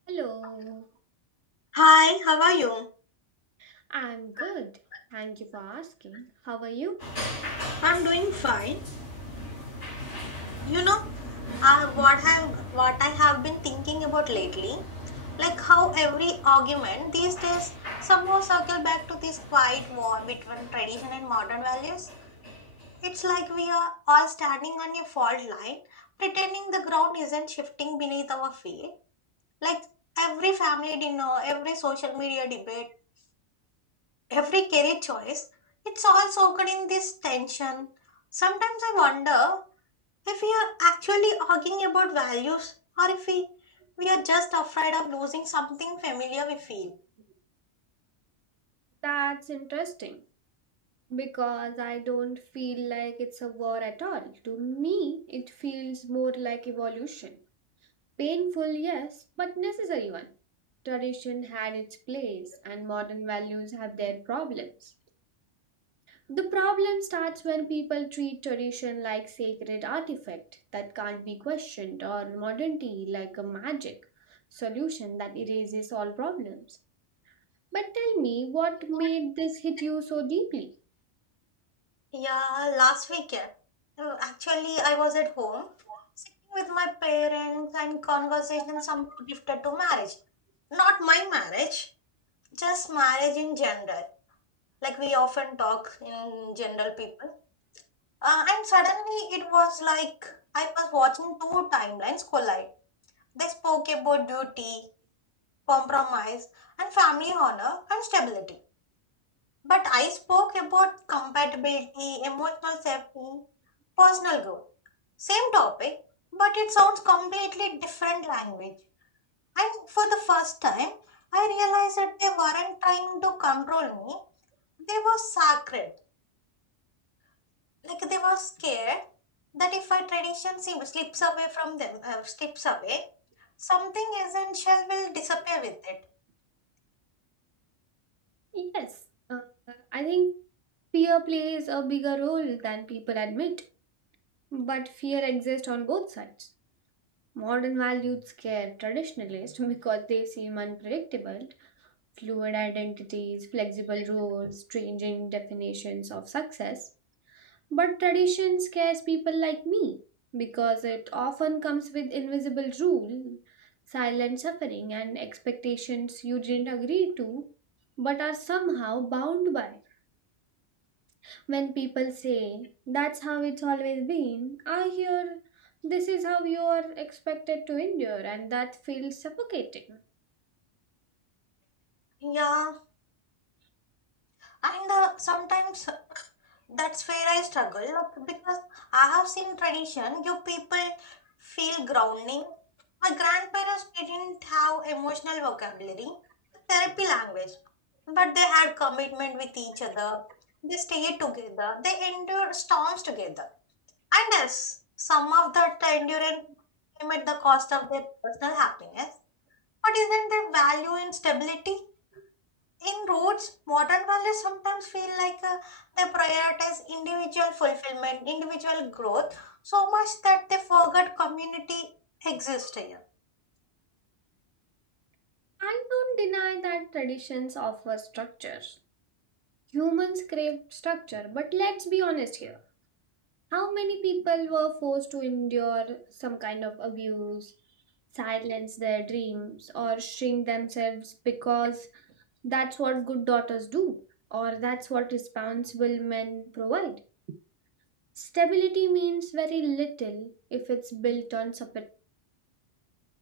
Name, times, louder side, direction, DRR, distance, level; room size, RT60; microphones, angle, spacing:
voice 1, 0.1-0.8 3.6-4.7 5.1-7.0 49.0-50.2 51.1-57.3 58.2-59.1 59.4-60.3 60.8-64.7 66.3-70.4 70.7-73.9 74.5-76.6 77.7-80.7 85.9-86.0 88.7-88.8 138.5-138.9 139.3-140.3 140.9-143.5 144.5-146.5 147.4-151.5 152.2-156.8 157.4-157.5 157.7-160.0 160.3-163.4 163.9-167.4 168.0-169.8 171.2-175.4 175.8-180.0 225.6-228.7 229.7-232.6 233.5-237.5 238.2-241.9 242.4-244.0 244.3-247.0 248.2-251.8, right 6 dB, 80° right, 8 dB, 1.2 m, -30 dB
voice 2, 1.7-2.8 4.4-4.5 7.8-8.8 10.7-11.0 11.6-14.8 15.4-17.7 18.0-22.1 23.0-25.8 26.2-28.9 29.6-29.8 30.2-32.8 34.3-35.4 36.0-37.9 38.3-39.6 40.3-43.4 44.0-46.9 82.1-83.5 84.0-85.7 86.5-90.1 90.7-91.9 92.6-94.0 94.8-97.3 98.2-102.6 103.4-104.8 105.7-106.4 106.8-108.4 109.6-113.4 114.0-114.6 115.2-115.9 116.3-118.7 119.6-120.9 121.3-124.2 124.9-125.9 127.8-129.0 129.5-133.0 133.6-135.9 182.2-182.7 184.6-185.9 186.7-191.2 191.5-192.5 193.0-196.1 196.7-197.5 198.1-200.2 200.6-203.5 204.1-206.4 207.0-209.1 209.8-211.8 212.8-221.9 222.2-223.0, left 3 dB, 45° left, 7 dB, 0.9 m, -25 dB
sound 1, 7.0-23.6, equal, 80° left, 4.1 m, -38 dB
8.1 x 7.4 x 2.3 m, 0.34 s
omnidirectional pair, 1.2 m